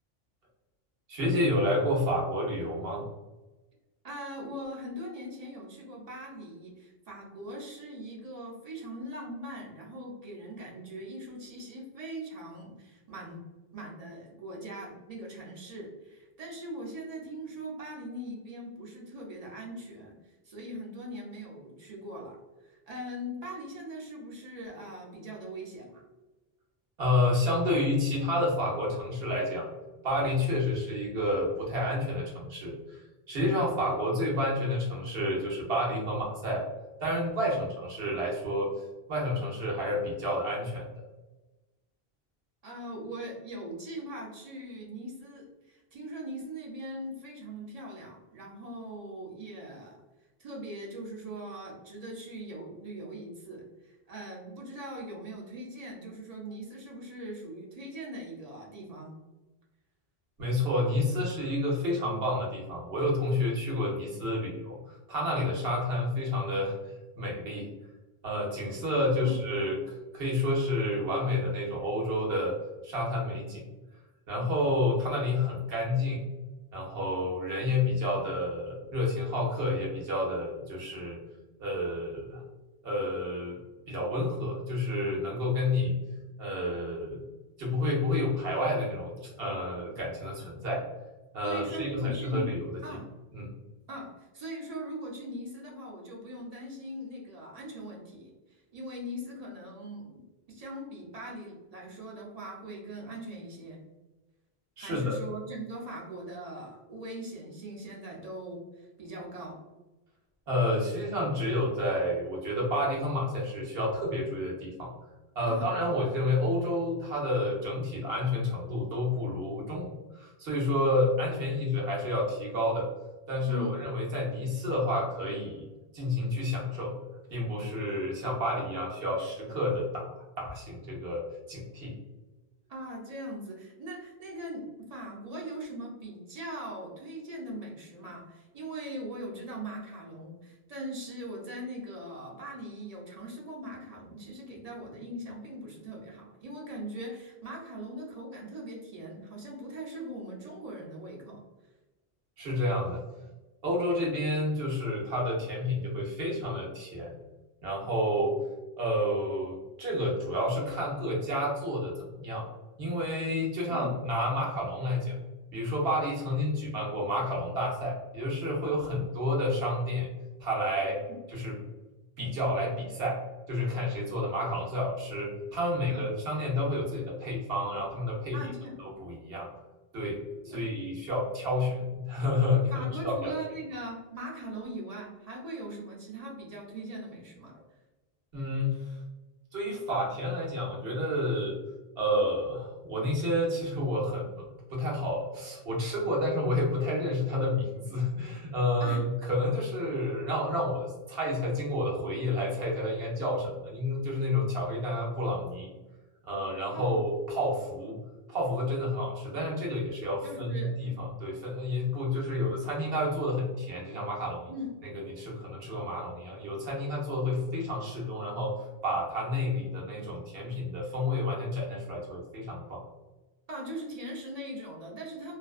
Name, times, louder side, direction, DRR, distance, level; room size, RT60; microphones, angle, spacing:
voice 1, 1.1-3.0 27.0-29.7 30.0-33.0 33.3-36.7 37.0-38.8 39.1-40.9 60.4-66.8 67.2-67.7 68.2-72.5 72.8-73.6 74.3-76.2 76.7-81.2 81.6-82.4 82.8-83.6 83.9-86.0 86.4-87.2 87.6-90.8 91.3-92.7 93.3-93.5 104.8-105.2 110.5-114.9 115.4-119.9 120.2-122.9 123.3-125.6 125.9-126.9 127.3-132.0 152.4-153.0 153.6-157.1 157.6-158.4 158.8-162.5 162.8-165.2 165.5-170.1 170.4-171.0 171.3-171.6 172.2-173.2 173.5-178.4 178.8-179.5 179.9-183.3 188.3-188.9 189.5-191.6 192.0-205.7 206.2-208.0 208.3-214.5 214.8-222.8, left 1 dB, 70° right, -3 dB, 1.0 m, -30 dB
voice 2, 4.0-13.4 13.7-26.0 33.6-33.7 42.6-50.0 50.4-59.2 69.2-69.4 91.4-92.5 92.8-93.1 93.9-100.2 100.5-103.8 104.8-109.6 115.5-115.7 121.5-121.6 123.5-123.7 132.7-151.4 163.7-163.9 175.9-176.0 178.3-178.8 180.4-180.7 182.7-187.6 198.8-199.0 206.7-207.0 210.2-210.7 214.5-214.7 223.5-225.4, right 1 dB, 45° right, -2 dB, 0.6 m, -41 dB
2.5 x 2.1 x 2.3 m, 1.1 s
omnidirectional pair, 1.0 m